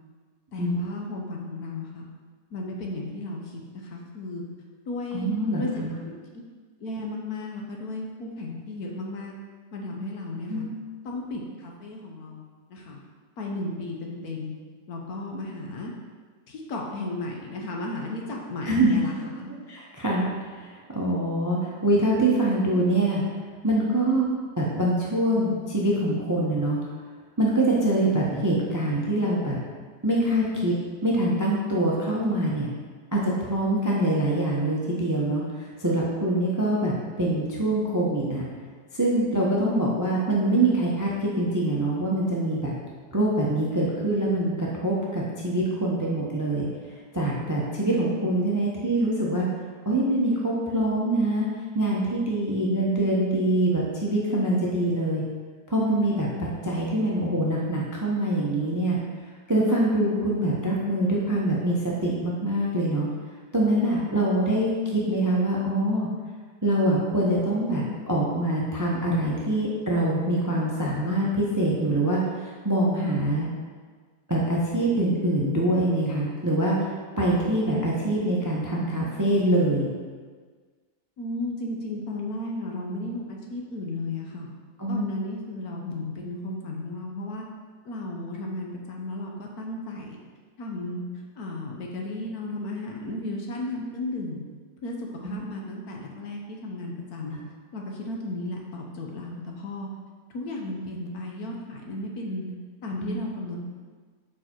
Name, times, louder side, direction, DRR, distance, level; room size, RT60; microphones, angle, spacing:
voice 1, 0.5-2.1 2.5-4.4 4.9-5.3 5.6-5.7 6.8-9.3 9.7-10.7 11.0-13.0 13.4-14.5 14.9-15.9 16.5-19.5 81.2-84.5 84.9-87.4 87.8-90.2 90.6-91.0 91.4-94.4 94.8-97.3 97.7-99.9 100.3-102.5 102.8-103.7, left 2 dB, 60° left, 0 dB, 1.3 m, -34 dB
voice 2, 5.1-5.9 10.5-10.7 18.6-18.9 19.7-20.3 20.6-23.2 23.6-24.3 24.6-26.8 27.4-29.6 30.0-30.7 31.0-32.7 33.1-38.4 38.9-42.7 43.1-46.7 47.1-49.5 49.8-51.5 51.7-55.2 55.7-59.0 59.5-63.1 63.5-66.1 66.6-72.2 72.6-73.5 74.3-76.7 77.2-79.9 84.8-85.1 95.2-95.5 103.0-103.1, right 1 dB, 15° right, -4 dB, 0.6 m, -24 dB
6.7 x 4.9 x 4.4 m, 1.5 s
omnidirectional pair, 1.9 m